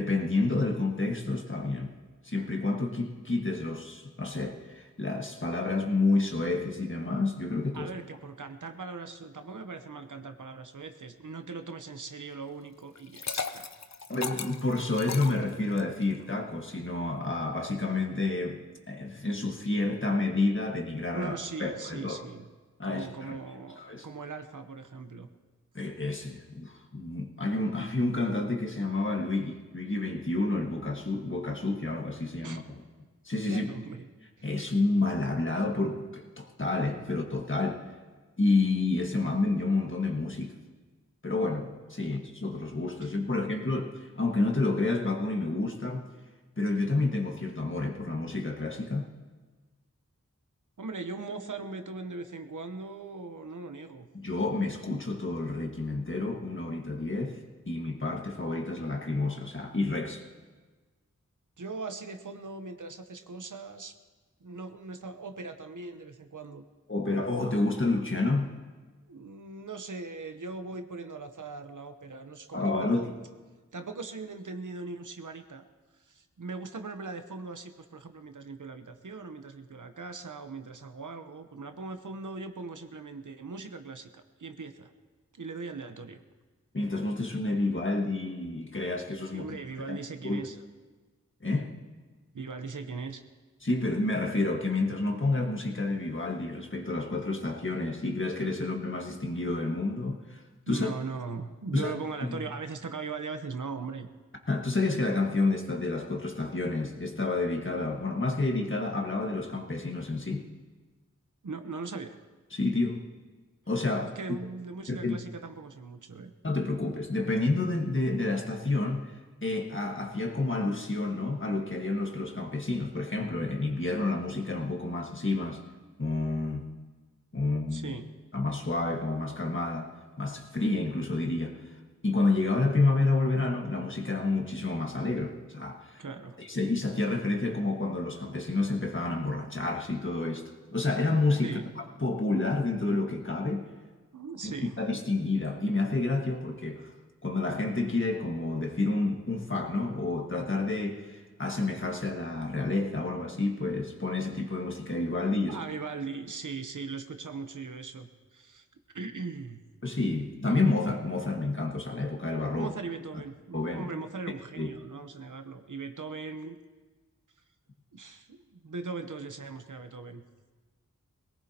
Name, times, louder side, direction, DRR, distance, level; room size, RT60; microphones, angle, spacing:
voice 1, 0.0-1.9 2.2-7.9 14.1-18.6 18.9-21.3 21.6-22.2 22.8-23.4 23.8-24.1 25.8-32.8 33.3-33.7 34.4-37.8 38.4-40.6 41.2-46.1 46.6-49.1 54.1-57.4 57.7-60.2 66.9-68.6 72.5-73.0 86.7-89.5 89.9-90.0 90.2-90.5 91.4-91.7 93.6-100.4 100.7-100.9 101.7-101.9 102.2-102.4 104.5-110.5 112.5-113.0 113.7-114.2 114.9-115.2 116.4-119.1 119.4-125.6 126.0-126.6 127.3-128.0 128.3-129.9 130.2-131.6 132.0-136.0 136.5-141.5 142.0-143.7 144.4-144.5 144.8-146.9 147.2-155.6 159.8-162.7 163.5-163.9 164.6-164.7, left 2 dB, 40° left, 2 dB, 1.7 m, -29 dB
voice 2, 7.7-13.7 21.1-22.5 22.8-25.3 32.4-32.7 33.4-34.0 34.4-34.5 42.0-42.2 43.0-43.1 50.8-54.1 61.6-64.0 64.4-66.6 69.1-73.2 73.7-75.6 76.1-84.9 85.4-86.2 89.3-90.6 92.3-93.2 100.7-104.1 111.4-112.2 114.2-116.3 127.7-128.1 136.0-136.4 141.4-141.7 144.1-144.8 155.5-158.6 158.9-159.6 162.5-166.6 167.9-170.2, right 4 dB, 70° right, 8 dB, 1.0 m, -40 dB
Liquid, 13.0-16.0, left 5 dB, 60° left, 0.7 m, -36 dB
20.5 x 18.0 x 2.9 m, 1.3 s
wide cardioid pair, 60°, 32 cm